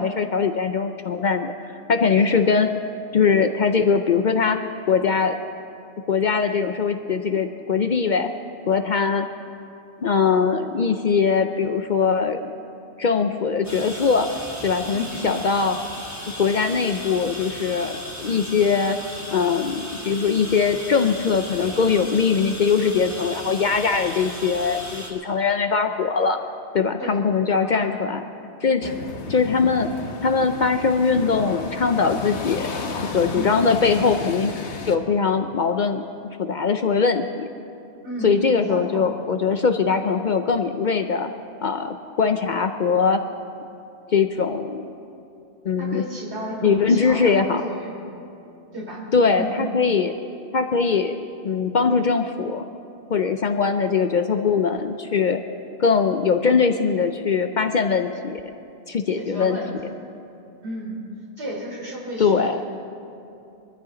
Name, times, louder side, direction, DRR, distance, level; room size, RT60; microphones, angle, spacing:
voice 1, 0.0-1.5 1.9-2.7 3.1-4.6 4.9-5.3 6.1-8.3 8.7-9.3 10.0-12.5 13.0-15.8 16.4-19.0 19.3-26.4 26.7-28.2 28.6-28.9 29.3-29.9 30.2-32.7 33.0-34.5 34.9-36.0 36.5-37.5 38.2-41.3 41.6-43.2 44.1-44.9 45.6-46.0 46.6-47.6 49.1-50.1 50.5-52.6 53.1-55.4 55.8-58.4 58.9-59.6 62.2-62.6, left 5 dB, 55° left, 7 dB, 0.6 m, -21 dB
sound 1, 13.6-25.1, equal, 15° left, 2.8 m, -36 dB
voice 2, 27.6-28.0 28.8-29.0 33.3-33.5 38.0-39.1 45.8-48.0 48.7-49.0 49.3-49.5 59.1-59.8 60.6-61.0 61.4-62.6, equal, 75° right, -3 dB, 3.7 m, -33 dB
sound 2, 28.8-35.0, left 4 dB, 85° left, 1.3 m, -33 dB
23.5 x 14.0 x 3.8 m, 2.7 s
omnidirectional pair, 1.1 m